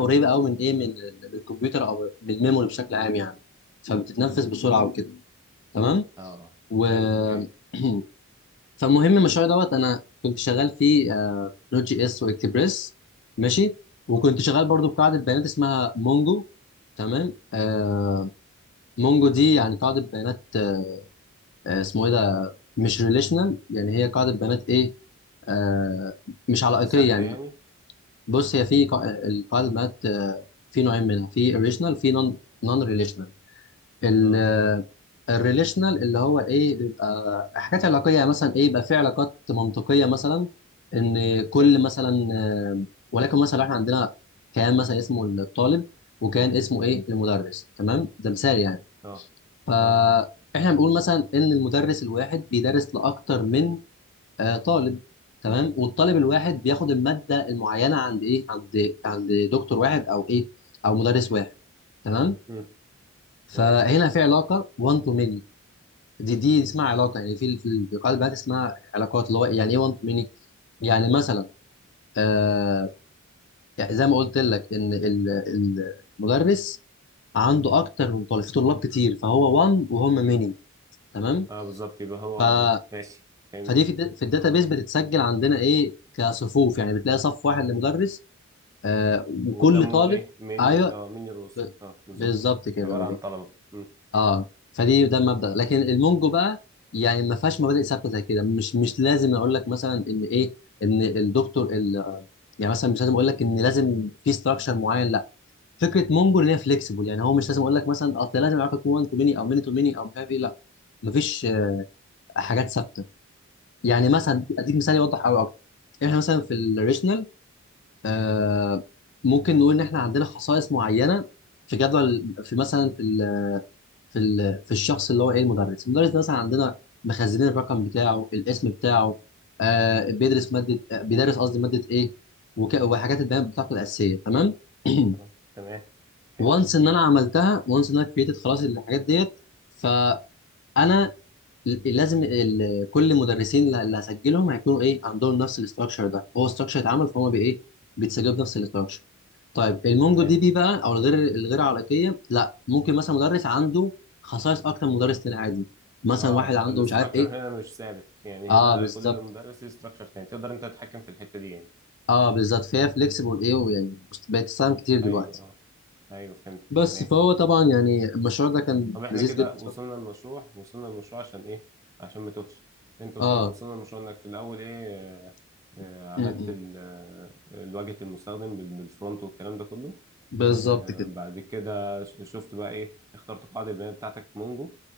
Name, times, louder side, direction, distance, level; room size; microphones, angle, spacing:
voice 1, 0.0-3.4 3.8-5.2 5.7-6.0 6.7-7.5 7.7-8.0 8.8-12.9 13.4-13.7 14.1-16.4 17.0-18.3 19.0-21.0 21.6-22.5 22.8-24.9 25.5-26.1 26.5-27.3 28.3-30.4 30.7-32.4 32.6-33.3 34.0-34.8 35.3-40.5 40.9-42.9 43.1-44.1 44.5-45.8 46.2-48.8 49.7-50.3 50.5-53.8 54.4-55.0 55.4-60.4 60.8-61.5 62.0-62.4 63.5-65.4 66.2-70.3 70.8-71.5 72.2-72.9 73.8-75.9 76.2-76.8 77.3-80.5 81.1-81.5 82.4-82.8 83.7-85.9 86.2-88.2 88.8-90.2 90.6-90.9 91.6-91.7 92.2-93.1 94.1-94.4 94.8-96.6 96.9-100.5 100.8-102.2 102.6-105.2 105.8-110.5 111.0-111.8 112.4-113.0 113.8-115.5 116.0-117.3 118.0-118.8 119.2-121.2 121.7-123.6 124.1-126.7 127.0-129.1 129.6-132.1 132.6-134.5 134.8-135.2 136.4-139.3 139.8-140.2 140.8-141.1 141.7-147.6 148.0-149.0 149.5-153.9 154.2-155.6 156.0-157.3 158.5-159.1 162.1-164.0 164.3-165.2 166.7-169.5 173.2-173.5 176.2-176.5 180.3-181.1, left 5 dB, 55° left, 0.4 m, -22 dB
voice 2, 4.2-4.5 6.2-6.5 6.9-7.5 14.7-14.9 27.0-27.5 34.2-34.4 41.6-41.8 49.0-49.3 49.8-50.0 62.5-62.7 63.5-63.8 81.5-83.2 83.5-83.8 89.5-92.3 92.8-93.9 114.1-114.3 135.2-135.3 135.6-135.9 136.4-136.6 150.1-150.4 156.1-161.7 163.6-163.8 165.0-165.5 166.1-167.1 168.9-171.6 172.0-172.6 173.0-175.3 175.7-180.0 180.5-184.8, right 1 dB, 15° right, 0.4 m, -37 dB
6.3 x 2.5 x 2.9 m
head